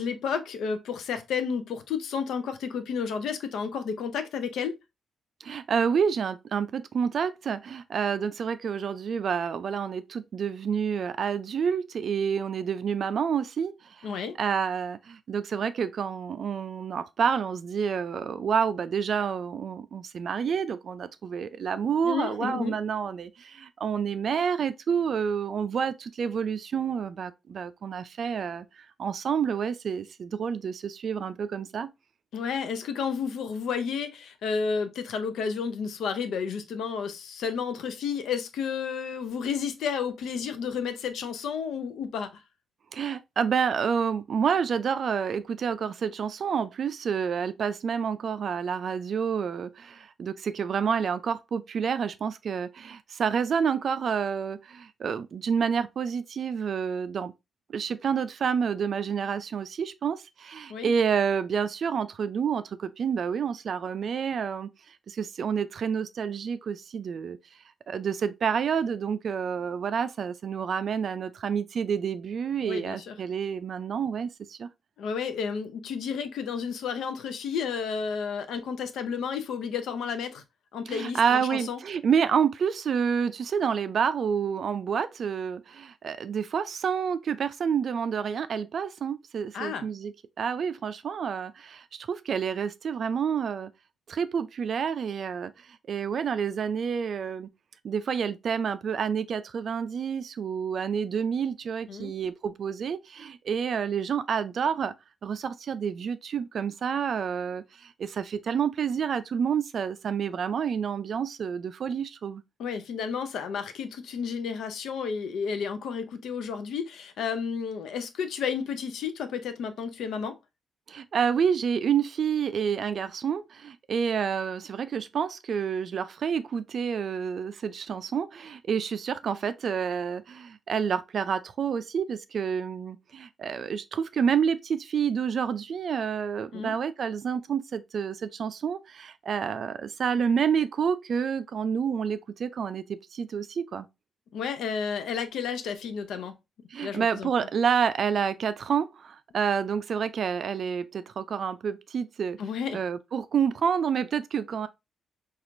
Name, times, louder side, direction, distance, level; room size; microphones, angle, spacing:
voice 1, 0.0-4.8 14.0-14.4 22.0-22.8 32.3-42.3 60.7-60.9 72.6-73.1 75.0-80.4 80.7-81.8 89.5-89.9 101.9-102.1 112.6-120.4 136.5-136.7 144.3-146.3 146.8-147.3 152.4-152.8, left 6 dB, 70° left, 0.4 m, -31 dB
voice 2, 5.4-31.9 42.9-57.3 57.7-64.7 65.1-67.4 67.9-74.7 80.9-93.7 94.1-95.5 95.9-97.5 97.8-104.9 105.2-112.4 120.9-143.9 146.7-152.4 152.7-154.7, right 7 dB, 60° right, 0.3 m, -29 dB
4.2 x 2.4 x 2.5 m
hypercardioid pair, 40°, 0 cm